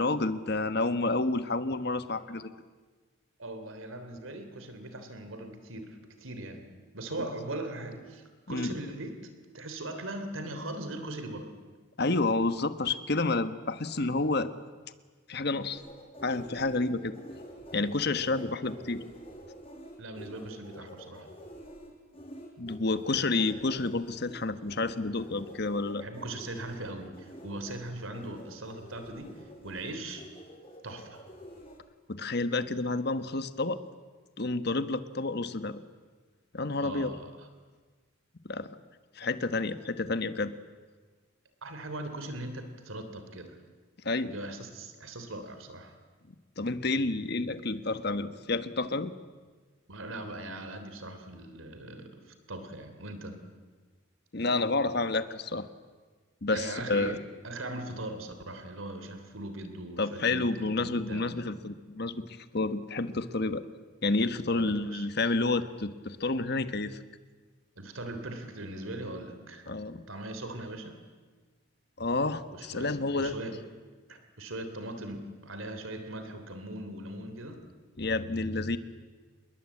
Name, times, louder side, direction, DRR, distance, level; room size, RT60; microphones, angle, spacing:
voice 1, 0.0-2.5 8.5-8.7 12.0-14.5 15.3-15.8 16.2-17.1 17.7-19.0 22.6-26.0 32.1-33.8 34.4-35.8 36.5-37.1 38.5-38.7 39.2-40.5 44.0-44.3 46.6-49.1 54.3-55.6 56.4-57.2 60.0-63.6 64.0-67.0 69.7-70.0 72.0-73.3 78.0-78.8, left 3 dB, 55° left, 11 dB, 1.3 m, -29 dB
voice 2, 3.4-6.6 6.9-11.6 20.0-21.3 26.0-30.3 30.8-31.2 36.8-37.5 41.6-43.6 44.2-46.0 49.9-53.4 56.5-61.5 64.5-65.1 67.8-69.7 70.1-71.0 72.5-73.6 74.1-77.6, right 1 dB, 80° right, 8 dB, 3.2 m, -40 dB
crazy wabble, 15.7-31.8, equal, 30° left, 5.5 m, -48 dB
28.0 x 21.5 x 8.6 m, 1.4 s
head